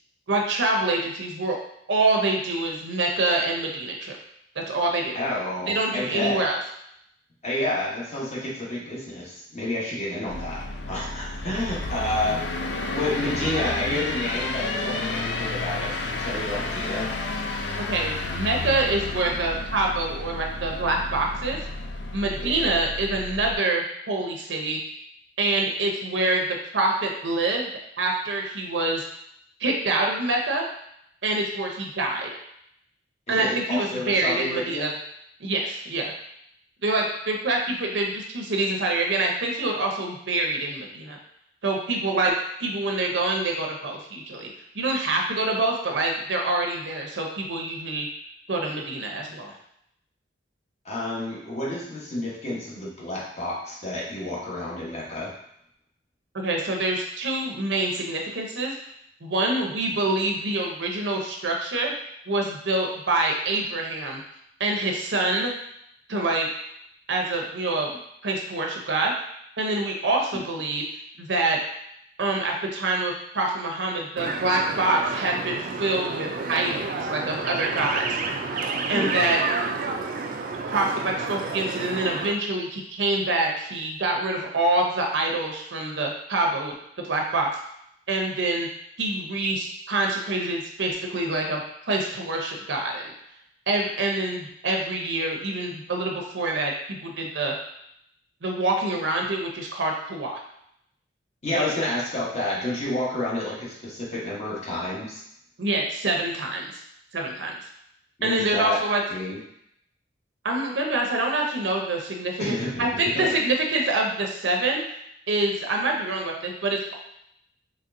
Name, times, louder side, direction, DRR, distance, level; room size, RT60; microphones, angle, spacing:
voice 1, 0.3-1.6 1.9-4.2 4.7-5.2 5.7-6.6 17.9-21.6 22.1-24.8 25.4-27.7 28.0-29.0 29.6-30.6 31.2-32.3 33.3-34.9 35.4-36.1 36.8-41.2 41.6-42.3 42.6-44.5 44.7-48.1 48.5-49.5 56.3-58.8 59.2-61.9 62.3-64.2 64.6-65.5 66.1-66.5 67.1-67.9 68.2-69.1 69.6-70.8 71.2-71.6 72.2-78.2 78.9-79.4 80.7-86.7 87.0-87.5 88.1-88.7 89.0-91.6 91.9-93.1 93.7-97.5 98.4-100.3 101.5-101.6 105.6-106.8 107.1-107.5 108.2-109.0 110.4-114.8 115.3-116.9, right 2 dB, 90° right, 1 dB, 0.7 m, -26 dB
voice 2, 5.1-6.5 7.4-10.6 10.9-12.4 12.9-17.1 22.4-22.7 33.3-34.9 50.8-55.3 70.3-70.4 78.9-79.1 101.4-105.2 108.2-108.8 109.1-109.4 112.4-113.3, left 1 dB, 40° left, -5 dB, 1.1 m, -30 dB
sound 1, 10.3-23.6, left 2 dB, 75° left, 0.4 m, -31 dB
sound 2, 74.2-82.3, right 4 dB, 50° right, 0.4 m, -30 dB
4.1 x 3.2 x 2.6 m, 0.74 s
head